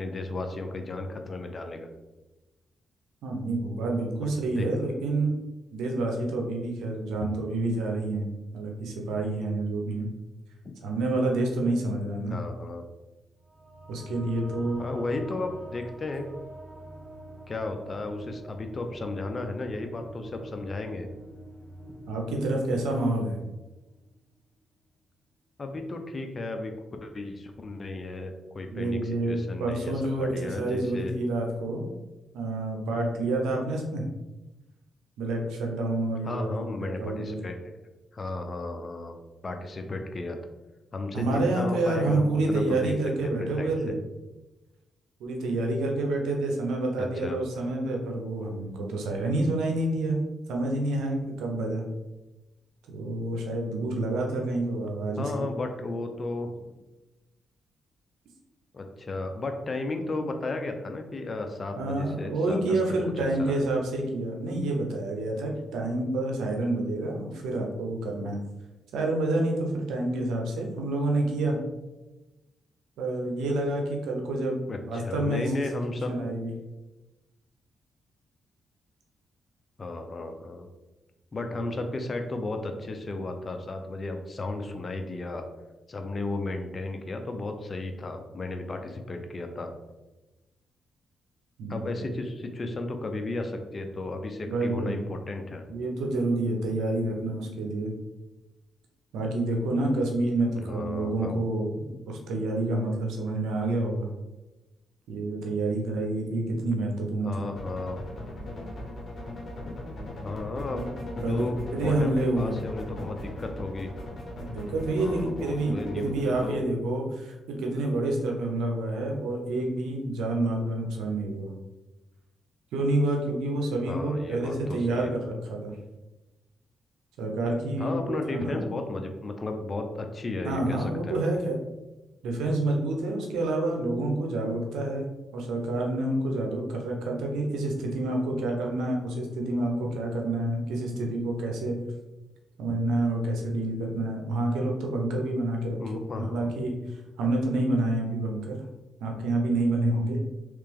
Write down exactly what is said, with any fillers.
देशवासियों की जान खतरे में डालेगा। हाँ, नहीं वो बात बिल्कुल सही है, देख लेकिन देशवासी तो अभी भी, खैर जान तो अभी भी जा रही है, हालांकि सिपाही हैं या जो भी हैं, सामने वाला देश तो नहीं समझ रहा है ना, हाँ हाँ उसके लिए तो। हाँ, वही तो अब देखते हैं क्या होता है उसे। अभी तो अब समझाना है ना, यही बात तो उसे अब समझाएंगे। आपकी तरफ कैसा माहौल है? अभी तो ठीक है, अभी कोई इशू नहीं है, कोई पैनिक ये सिचुएशन नहीं है, परसों सब जो बढ़िया है एक्सरसाइज हुई जैसे। थी रात को, पार्ट लिया था आपने इसमें, ब्लैक शट डाउन हाँ वगैरह हाँ, मैंने बैठा हुआ था? पार्टिसिपेट, हाँ हाँ हाँ, पार्टिसिपेट किया था। हमसे हमारे जितना यहाँ हो पे यार पाएगा हम हम पूरी उतना तो तैयारी देंगे, करके बैठे हुए थे, रिफ्लेक्ट। पूरी तैयारी करके बैठे थे, समय बता दिया अच्छा। था उस समय पे, पर वो हमको तो सायरन ही सुनाई नहीं दिया, समझ ही नहीं आया कि कब बजा। तो वो शायद दूर लगा था कहीं, तो आवाज हाँ हाँ, इसलिए। बट वो तो अच्छा, बट टाइमिंग तो बताया गया था ना कि अ, सात बजे हाँ, से और सात किया दस तक फिर कुछ टाइम के ऐसा। हिसाब से ही किया, नहीं ये बताया गया था कि टाइम पर सायरन बजेगा फिर आपको वो करना है। सायरन बजा नहीं तो फिर टाइम के हिसाब से हम लोगों ने किया, पर ये लगा कि कल को जब अच्छा, वास्तव में नहीं ऐसी नहीं, हम सिचुएशन सब, आएगी। हाँ हाँ हाँ, बट हम सब के साइड तो बहुत अच्छे से हुआ था। सात बजे अब साउंड सुनाई दिया, सबने वो मेंटेन किया तो बहुत सही था। मैंने भी पार्टिसिपेट किया था। अब ऐसी सिचुएशन तो कभी भी आ सकती है, तो अभी से एक्टिव होना राइट, इम्पोर्टेंट है। ये तो जरूरी है तैयारी रखना उसके लिए। बाकी देखो ना, कश्मीर में तो खैर हाँ लोगों को अब, उस तैयारी का मतलब समझ में आ गया होगा कि ये जो तैयारी कराई गई थी कितनी महत्वपूर्ण थी। हाँ हाँ हाँ, अब जो पर इतने बॉर्डर हमले के हुए, पास है उन्हें तो बहुत दिक्कत होगी। दिक्कत है ये, हाँ, लेकिन फिर भी, पूरे फिर भी न्यूज़ आप ये तो, देखो कि कितने बड़े स्तर पर हमला हुआ है और एक भी जान माल का नुकसान नहीं हुआ। क्यों नहीं हुआ? क्योंकि वो सभी को हाँ ये पहले से बात तो तैयार सही है। कर रखा था सरकार की। हाँ, अपना था ना। डिफेंस बहुत मजबूत, मतलब बहुत अच्छी है, हाँ ये कह हाँ, वो सकते तो हैं। है खैर, डिफेंस मजबूत है, उसके अलावा लोगों को जागरूकता है, और सरकार ने उनको जागरूक कर रखा था कि इस स्थिति में आपको क्या करना है, उस स्थिति में आपको क्या करना है, किस स्थिति को कैसे समझना है और कैसे डील करना है। वहाँ के लोग तो बंकर भी बना के रखे हुए हैं, हाँ हालांकि हमने तो नहीं बनाए हैं अभी बंकर, आपके यहाँ भी नहीं बने होंगे।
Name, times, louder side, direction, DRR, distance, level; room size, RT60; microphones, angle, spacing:
voice 1, 0.0-1.9 4.2-4.7 10.6-10.7 12.3-12.8 14.8-16.2 17.5-21.1 25.6-26.7 27.0-31.1 36.2-37.7 38.1-39.2 39.4-40.4 40.9-43.0 43.2-44.0 47.0-47.4 55.2-56.5 58.7-63.0 63.4-63.6 68.1-68.2 74.7-76.1 79.8-80.7 81.3-85.5 85.9-89.7 91.7-95.7 100.5-101.4 101.9-102.0 107.2-108.0 109.6-109.8 110.2-110.9 111.1-113.9 115.0-116.1 116.4-116.6 123.9-125.1 127.8-131.2 142.7-142.8 145.8-146.6, left 2 dB, 40° left, 5 dB, 0.6 m, -34 dB
voice 2, 3.2-5.3 5.7-10.1 10.8-12.4 13.9-14.8 22.1-23.4 28.7-31.9 32.3-34.1 35.2-37.4 41.1-44.0 45.2-50.2 50.5-51.8 52.9-55.5 61.8-68.4 68.9-71.6 73.0-76.5 91.6-91.9 94.5-95.0 95.7-97.9 99.1-104.1 105.1-107.4 110.7-110.9 111.2-111.4 111.7-112.6 114.4-121.5 122.7-125.8 127.2-128.6 130.4-131.6 132.2-141.8 142.6-145.8 146.2-148.6 149.0-150.2, right 2 dB, 90° right, 1 dB, 0.8 m, -28 dB
sound 1, 13.4-24.3, right 1 dB, 20° right, 0.8 m, -47 dB
sound 2, 107.5-116.6, left 1 dB, 60° left, 1.0 m, -39 dB
3.3 x 3.3 x 3.4 m, 1.1 s
cardioid pair, 65°, 0 cm